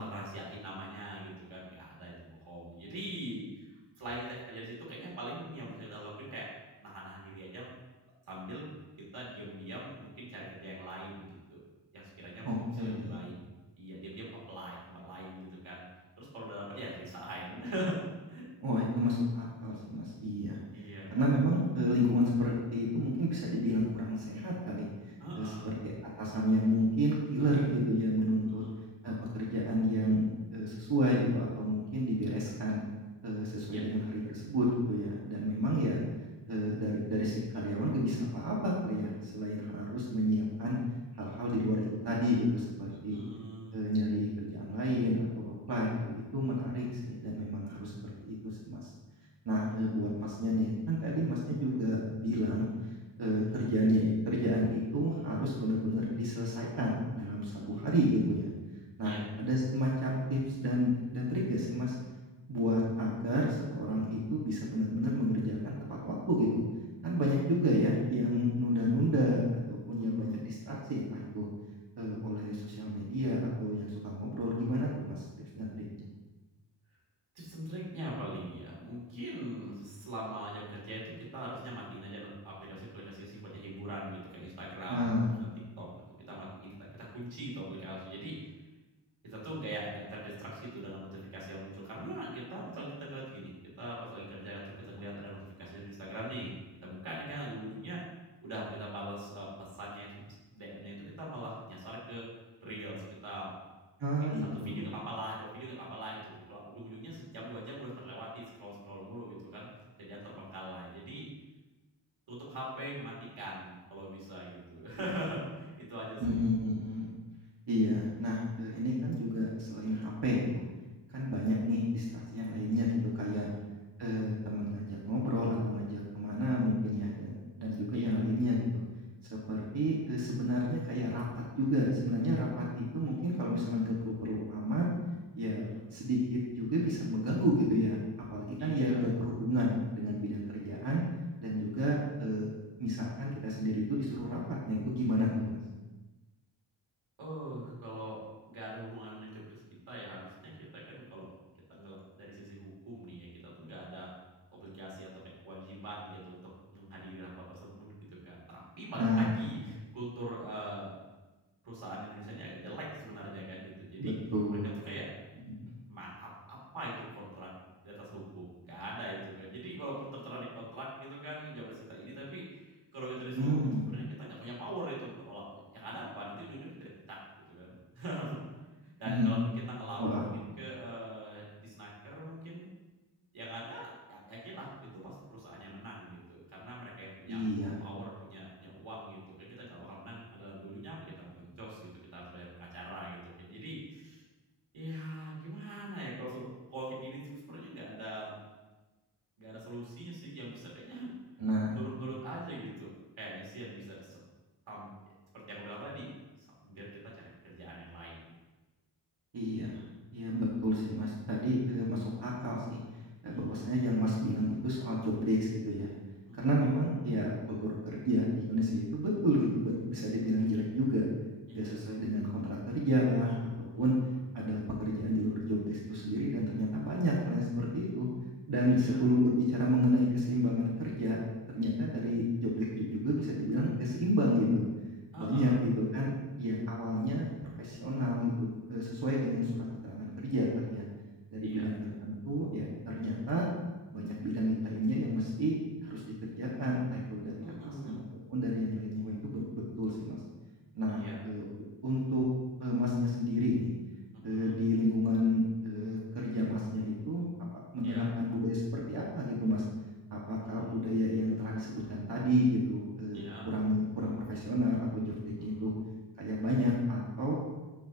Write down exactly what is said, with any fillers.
merahasiain namanya gitu kan, nggak ada itu bohong. Jadi selain tes agency itu kayaknya paling yang bisa kita lakuin kayak nahan-nahan diri aja sambil kita diam-diam mungkin cari kerja yang lain gitu, yang sekiranya oh, bisa lebih baik. Iya, diam-diam apply tempat lain gitu kan. Terus kalau udah dapet ya resign. Oh itu masuk akal sih mas. Iya. Iya. Karena memang e, lingkungan seperti itu mungkin bisa dibilang kurang sehat kali. Uh-huh. Seperti atasan yang mungkin killer gitu yang menuntut e, pekerjaan yang e, sesuai gitu atau mungkin dibereskan e, sesuai yeah. dengan hari tersebut gitu ya. Dan memang ya e, dari dari si karyawan gak bisa apa-apa gitu ya selain harus menyiapkan hal-hal di luar itu tadi gitu seperti e, nyari kerjaan lain atau apply. Itu menarik sih dan memang harus seperti itu sih mas. Nah e, buat masnya nih kan tadi masnya juga bilang e, kerjaan kerjaan itu harus benar-benar diselesaikan dalam satu hari gitu ya. Nah ada semacam tips dan dan trik gak sih mas buat agar seorang itu bisa benar-benar mengerjakan tepat waktu gitu. Kan banyak juga ya yang nunda-nunda ataupun yang banyak distraksi entah itu e, oleh sosial media atau yang suka ngobrol. Gimana tuh mas tips dan triknya? Tips and triknya paling ya mungkin selama jam kerja itu kita harusnya matiin aja aplikasi-aplikasi sifatnya hiburan gitu kayak Instagram, ah. TikTok, kita matiin, kita, kita kunci itu aplikasi. Jadi kita tuh kayak terdistraksi itu dalam notifikasi yang muncul karena kita misalnya kita lihat gini, kita pas lagi kerja kita lihat ada notifikasi di Instagram nih, kita buka nih kan ujungnya udah kita balas uh, pesannya D M-nya itu kita malah nyasar ke Reels, kita ah. satu video nggak apa-apa lah, dua video nggak apa-apa lah gitu. Ujung-ujungnya sejam dua jam udah terlewati scroll scroll mulu gitu kan, jadi terbengkalai. Jadi tutup H P, matikan kalau bisa gitu. Itu aja sih. Hmm, iya. Nah ini kan juga selain H P kan banyak nih distraksi yang lainnya gitu kayak eh, teman ngajak ngobrol atau ngajak kemana mungkin ya dan, dan juga yang lainnya gitu. Seperti eh, sebenarnya kayak rapat juga. Sebenarnya rapat itu mungkin kalau misalnya gak perlu aman ya sedikit juga bisa mengganggu gitu ya, apalagi kan ya berhubungan dengan bidang kerjaan dan juga e, misalkan kita sendiri itu disuruh rapat, nah itu gimana tuh mas? Oh kalau nggak ada hubungan dengan job desk kita ya harusnya kita kan kalau kita ngeliat dari sisi hukum nih ya kita tuh nggak ada obligasi atau kayak kewajiban gitu untuk menghadiri rapat tersebut gitu kan. Tapi balik lagi kultur uh, perusahaan Indonesia nya jelek sebenarnya kan gitu. Jadi betul. Mereka tuh kayak apa itu kontrak di atas hukum, nggak ada itu kan. Jadi walaupun tertera di kontrak gitu kan nggak bersifat ini, tapi kalau itu disuruh hmm. sebenarnya kita nggak punya power itu kalau yang ada apa itu jujur kita dipecat gitu kan. Dan hmm. kalau kita ngelawar mungkin ke uh, disnaker mungkin yang ada ya yakin lah itu pasti perusahaan yang menang gitu karena mereka yang punya iya. power punya, punya uang gitu kan. Kita nggak bakal menang adalah dulunya kita mencos gitu, kita harus bayar pengacara gitu kan. Jadi ya gimana ya kalau COVID ini sebenarnya nggak ada nggak ada solusinya sih yang bisa kayaknya nah. nurut-nurut aja gitu kayaknya sih yang bisa um, seperti yang udah tadi biar kita cari kerjaan yang lain. Iya iya betul sih mas, tadi eh, masuk akal sih eh, bahwasanya yang mas bilang itu soal job desk gitu ya, karena memang ya bekerja di Indonesia itu betul gitu bisa dibilang jelek juga tidak sesuai dengan kontrak kerja ataupun ada pekerjaan di luar job desk itu sendiri dan ternyata banyak yang seperti itu. Dan sebelum berbicara mengenai keseimbangan kerja, ternyata dari job desk itu juga bisa dibilang keseimbang gitu. Banyak gitu kan, ya awalnya profesional gitu, sesuai dengan surat keterangan kerja kan ya. Dari bidang tertentu ya ternyata banyak bidang lainnya yang mesti harus dikerjakan, entah itu dari atasan ataupun dari yang lainnya. Itu betul sih mas. Nah ya. e, untuk e, masnya sendiri nih di lingkungan eh, kerja masnya itu apa menerapkan yeah. budaya seperti apa gitu mas? Apakah budaya yang telah disebutkan tadi gitu eh, yeah. kurang kurang profesional atau job desk itu kayak banyak atau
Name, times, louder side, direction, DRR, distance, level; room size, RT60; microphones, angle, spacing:
voice 1, 0.0-6.5 6.8-7.7 8.3-8.7 9.1-11.6 11.9-13.4 13.8-15.8 16.2-18.0 18.3-18.4 20.7-21.1 25.2-25.8 28.4-28.8 33.7-33.8 35.4-35.8 43.0-43.8 49.7-50.1 53.4-53.7 57.5-57.9 59.0-59.2 69.9-70.4 77.4-88.6 89.2-93.5 93.8-96.5 96.8-98.0 98.4-102.2 102.6-103.6 104.6-109.7 110.0-111.2 112.3-116.4 123.3-123.7 127.9-128.2 129.4-129.7 135.6-135.9 138.6-139.1 147.2-148.2 148.5-151.3 151.7-154.1 154.5-156.4 156.7-157.9 158.2-161.0 161.6-164.2 164.6-165.1 165.9-167.5 167.8-182.7 183.3-184.7 185.0-187.5 187.8-194.2 194.7-198.3 199.4-201.1 201.7-202.9 203.2-204.2 204.7-204.9 205.3-206.1 206.4-208.2 213.3-213.6 216.3-216.5 221.5-221.8 223.7-224.2 228.7-229.0 235.1-235.6 241.4-241.6 247.4-248.0 250.9-251.2 254.2-254.6 257.8-258.1 260.4-260.8 263.1-263.4 265.4-265.7, right 1 dB, 90° right, -4 dB, 3.4 m, -43 dB
voice 2, 12.4-13.2 18.6-20.6 21.1-24.9 25.4-25.8 26.2-28.6 29.0-30.3 30.5-32.8 33.2-36.0 36.5-40.8 41.2-43.2 43.7-48.9 49.5-52.6 53.2-58.5 59.0-62.0 62.5-65.8 66.0-66.6 67.0-71.5 72.0-75.2 75.6-76.1 84.9-85.4 104.0-104.9 116.2-117.1 117.7-120.6 121.1-122.9 123.1-123.5 124.0-128.8 129.5-134.9 135.4-135.7 135.9-138.0 138.3-141.0 141.4-142.5 142.8-145.6 159.0-159.3 164.0-164.7 165.5-165.6 173.4-173.8 179.1-179.3 180.0-180.2 187.3-187.8 201.4-201.8 209.3-209.8 210.1-212.8 213.2-215.9 216.4-221.0 221.5-223.9 224.3-228.1 228.5-231.2 231.5-234.6 235.2-237.3 237.6-240.8 241.3-241.8 242.0-243.5 243.9-247.3 247.6-248.0 248.3-250.2 250.7-251.4 251.8-252.3 252.6-253.7 254.2-257.3 257.7-259.6 260.1-265.1 265.4-265.7 266.2-267.3, equal, 60° right, -5 dB, 2.1 m, -31 dB
14.0 x 6.4 x 3.1 m, 1.1 s
cardioid pair, 75°, 46 cm